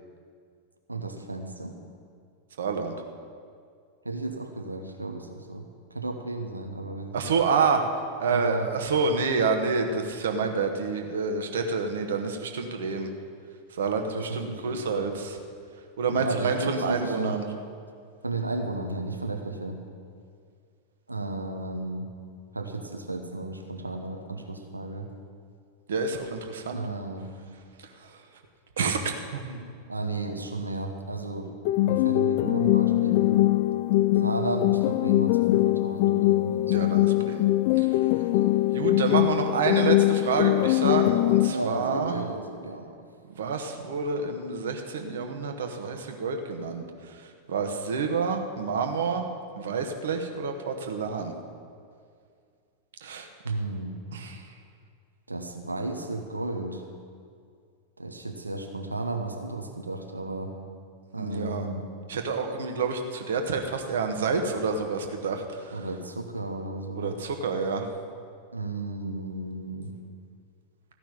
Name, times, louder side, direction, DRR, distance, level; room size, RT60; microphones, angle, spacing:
voice 1, 0.9-1.7 4.0-5.6 5.9-7.3 8.3-8.7 14.1-14.8 16.1-17.3 18.2-19.8 21.1-22.0 22.5-25.1 26.7-27.3 29.9-31.5 31.8-33.5 34.1-36.8 37.0-37.2 41.4-43.0 53.4-54.0 55.3-56.8 58.0-60.5 61.1-61.8 65.7-67.1 68.5-69.9, right 2 dB, 80° right, 3 dB, 1.0 m, -33 dB
voice 2, 2.6-3.0 7.1-7.8 8.2-13.1 13.7-15.4 16.0-17.5 25.9-26.8 28.0-28.2 28.8-29.6 36.7-37.5 37.8-38.0 38.7-42.2 43.3-49.2 49.6-51.3 53.0-53.3 54.1-54.5 61.2-61.7 62.1-65.9 67.0-67.9, right 5 dB, 60° right, 5 dB, 1.3 m, -28 dB
sound 1, 31.7-41.7, left 16 dB, 45° left, 0.3 m, -22 dB
14.0 x 6.0 x 10.0 m, 2.2 s
figure-of-eight pair, 90°, 0 cm